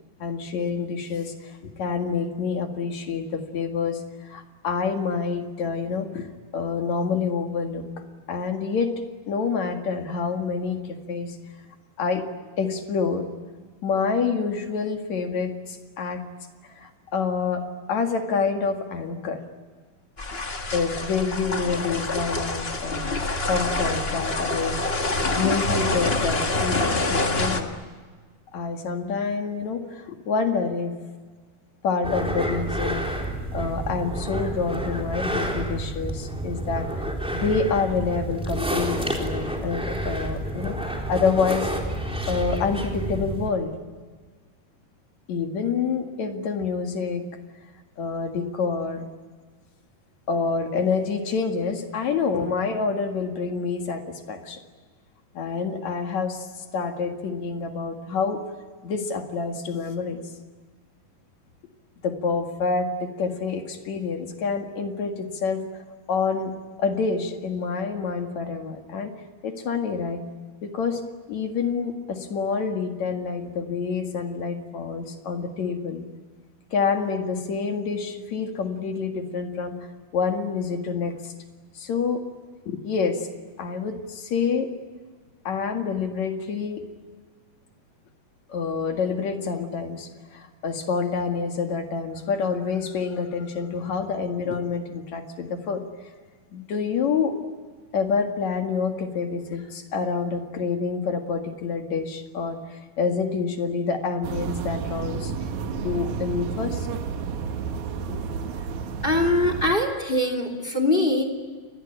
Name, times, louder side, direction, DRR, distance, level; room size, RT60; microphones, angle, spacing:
voice 1, 0.2-6.3 6.5-7.8 8.3-9.0 9.3-11.4 12.0-12.3 12.6-13.3 13.8-16.2 16.6-19.4 20.7-23.1 23.5-24.9 25.3-27.7 28.5-30.9 31.8-33.1 33.5-37.0 37.3-41.7 42.3-43.7 45.3-47.3 48.0-49.1 50.3-54.6 55.3-58.4 58.8-60.2 62.0-69.1 69.4-70.2 70.6-71.0 71.3-76.1 76.7-79.9 80.1-81.3 81.7-82.2 82.7-83.3 83.6-84.7 85.4-86.9 88.5-96.1 96.5-97.4 97.9-105.3 105.8-106.9 108.0-108.2, left 5 dB, 50° left, 5 dB, 2.9 m, -27 dB
sound 1, 20.2-27.6, left 2 dB, 70° left, 0.5 m, -26 dB
sound 2, 32.0-43.5, right 1 dB, ahead, 3.4 m, -29 dB
sound 3, 104.2-109.8, right 6 dB, 60° right, 2.4 m, -31 dB
voice 2, 109.0-111.2, left 1 dB, 15° left, 6 dB, 2.6 m, -22 dB
29.5 x 21.5 x 9.1 m, 1.5 s
omnidirectional pair, 4.5 m